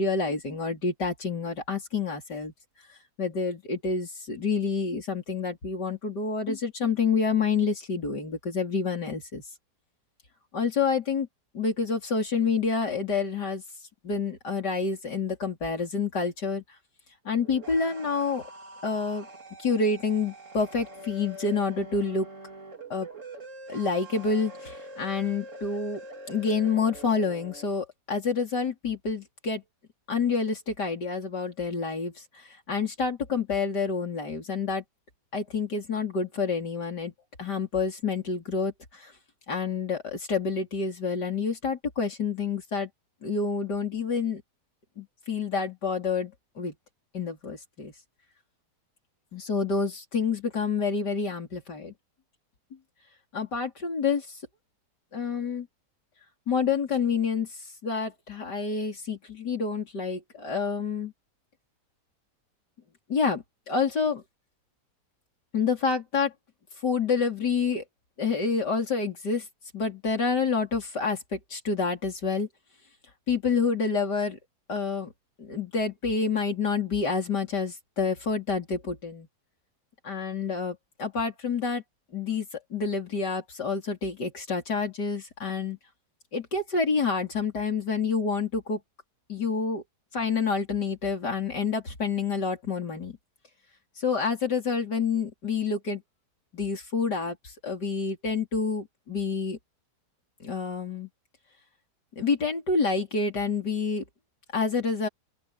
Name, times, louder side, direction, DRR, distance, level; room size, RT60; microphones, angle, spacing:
voice 1, 0.0-2.5 3.2-9.4 10.5-11.3 11.5-13.6 14.0-16.6 17.2-18.4 18.8-19.3 19.6-22.3 22.9-23.1 23.7-26.0 26.3-29.6 30.1-34.8 35.3-37.1 37.4-39.1 39.5-42.9 43.2-44.4 45.0-46.7 47.1-47.9 49.3-51.9 53.3-54.4 55.1-55.7 56.5-57.5 57.8-61.1 63.1-64.2 65.5-66.3 66.8-67.8 68.2-69.5 69.7-72.5 73.3-74.4 74.7-75.1 75.4-79.3 80.0-81.8 82.1-85.8 86.3-88.8 89.3-89.8 90.1-93.2 94.0-96.0 96.5-99.6 100.4-101.1 102.2-104.0 104.5-105.1, left 5 dB, 80° left, 4.9 m, -28 dB
sound 1, 17.3-27.7, right 1 dB, 45° right, 3.1 m, -44 dB
open air
omnidirectional pair, 1.8 m